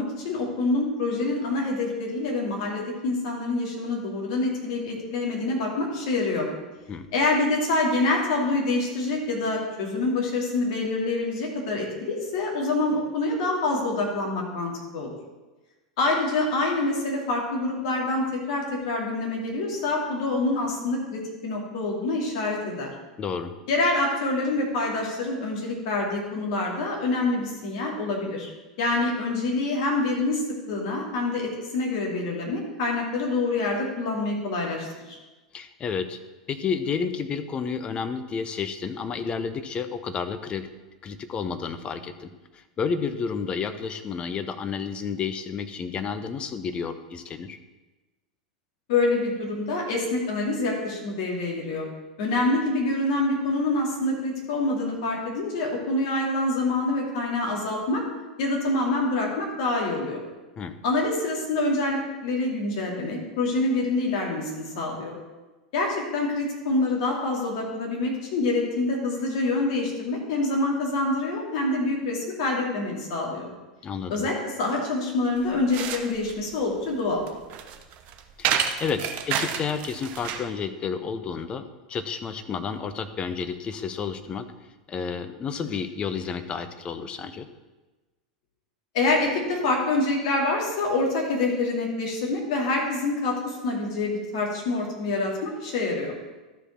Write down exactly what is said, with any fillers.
için okulunun projenin ana hedefleriyle ve mahalledeki insanların yaşamını doğrudan etkileyip etkilemediğine bakmak işe yarıyor. Hımm. Eğer bir detay genel tabloyu değiştirecek ya da çözümün başarısını belirleyebilecek kadar etkiliyse o zaman o konuya daha fazla odaklanmak mantıklı olur. Ayrıca aynı mesele farklı gruplardan tekrar tekrar gündeme geliyorsa bu da onun aslında kritik bir nokta olduğuna işaret eder. Doğru. Yerel aktörlerin ve paydaşların öncelik verdiği konularda önemli bir sinyal olabilir. Yani önceliği hem verinin sıklığına hem de etkisine göre belirlemek kaynakları doğru yerde kullanmayı kolaylaştırır. Evet. Peki diyelim ki bir konuyu önemli diye seçtin ama ilerledikçe o kadar da kri- kritik olmadığını fark ettin. Böyle bir durumda yaklaşımını ya da analizini değiştirmek için genelde nasıl bir yol izlenir? Böyle bir durumda esnek analiz yaklaşımı devreye giriyor. Önemli gibi görünen bir konunun aslında kritik olmadığını fark edince o konuya ayrılan zamanı ve kaynağı azaltmak ya da tamamen bırakmak daha iyi oluyor. Hı, Analiz sırasında öncelikleri güncellemek, projenin verimli ilerlemesini sağlıyor. Gerçekten kritik konuları daha fazla odaklanabilmek için gerektiğinde hızlıca yön değiştirmek hem zaman kazandırıyor hem de büyük resmi kaybetmemeni sağlıyor. anladım. Özellikle saha çalışmalarında önceliklerin değişmesi oldukça doğal. Evet, ekipte herkesin farklı öncelikleri olduğunda çatışma çıkmadan ortak bir öncelik listesi oluşturmak eee, nasıl bir yol izlemek daha etkili olur sence? Eğer ekipte farklı öncelikler varsa ortak hedefleri netleştirmek ve herkesin katkı sunabileceği bir tartışma ortamı yaratmak işe yarıyor.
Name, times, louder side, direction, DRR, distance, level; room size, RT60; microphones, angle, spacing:
voice 1, 0.0-6.5 7.1-15.1 16.0-22.9 23.7-28.5 28.8-35.2 48.9-51.9 52.2-58.0 58.4-60.2 60.8-65.2 65.7-73.5 74.1-77.2 88.9-96.1, left 2 dB, 55° left, -1 dB, 2.3 m, -26 dB
voice 2, 23.2-23.5 35.5-36.2 36.5-40.7 41.0-47.6 60.6-60.7 73.8-74.3 78.4-84.5 84.9-87.5, left 6 dB, 25° left, 10 dB, 0.7 m, -31 dB
sound 1, 75.4-80.5, right 8 dB, 40° right, 0.8 m, -30 dB
13.0 x 5.0 x 4.3 m, 1.2 s
figure-of-eight pair, 90°, 4 cm